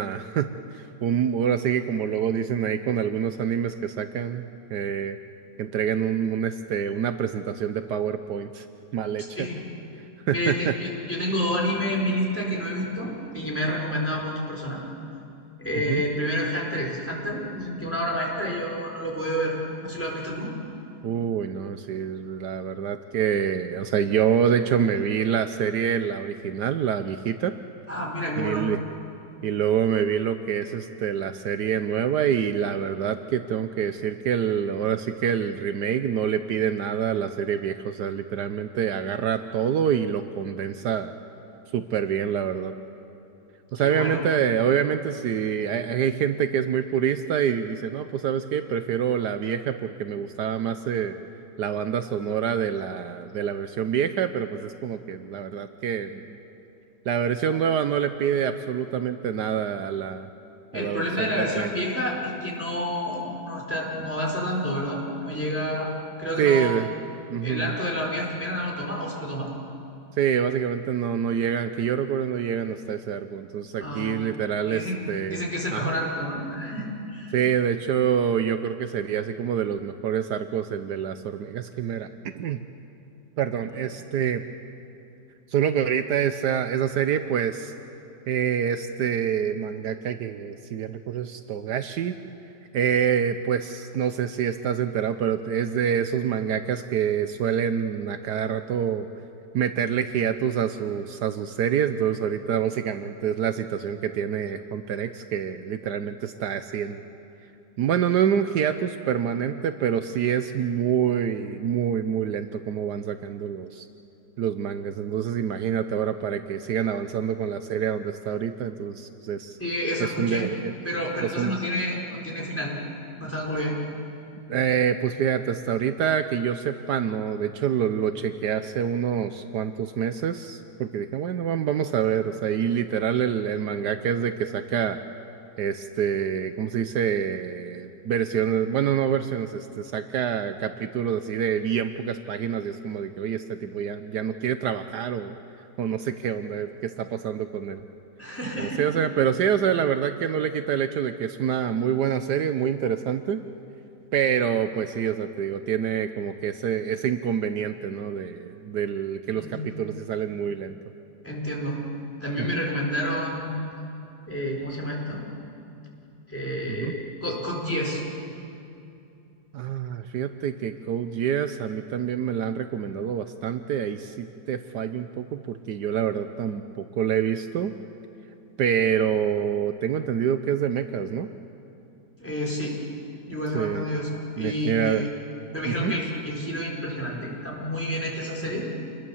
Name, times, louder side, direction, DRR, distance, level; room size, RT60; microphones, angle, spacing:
voice 1, 0.0-5.2 5.6-8.6 8.9-9.5 10.3-10.8 15.9-16.0 21.0-27.5 28.4-28.8 29.4-41.1 41.7-42.7 43.7-51.2 51.6-56.4 57.0-60.3 60.7-61.8 66.4-66.9 67.3-67.7 70.2-75.4 75.7-75.9 77.3-82.1 82.3-82.6 83.4-84.4 85.5-87.7 88.3-92.2 92.7-99.1 99.5-107.0 107.8-113.9 114.4-119.6 120.0-120.7 121.2-121.5 124.5-135.0 135.6-145.3 145.8-147.8 148.6-153.4 154.1-160.7 162.4-162.6 166.7-167.0 169.5-177.7 178.6-181.3 183.5-183.9 184.4-185.1 185.6-185.9, right 8 dB, 75° right, 9 dB, 1.3 m, -26 dB
voice 2, 10.3-14.8 15.6-20.5 27.9-28.6 43.8-44.2 60.7-65.9 66.2-66.7 67.4-69.5 73.8-74.2 74.7-75.0 75.3-77.3 119.6-120.5 120.8-122.7 123.2-123.8 148.2-148.8 159.3-159.6 161.2-161.8 162.2-163.6 164.3-165.2 166.3-168.0 182.2-182.8 183.3-185.1 185.5-188.7, equal, 5° left, -2 dB, 4.4 m, -29 dB
27.5 x 21.0 x 7.2 m, 2.7 s
omnidirectional pair, 1.9 m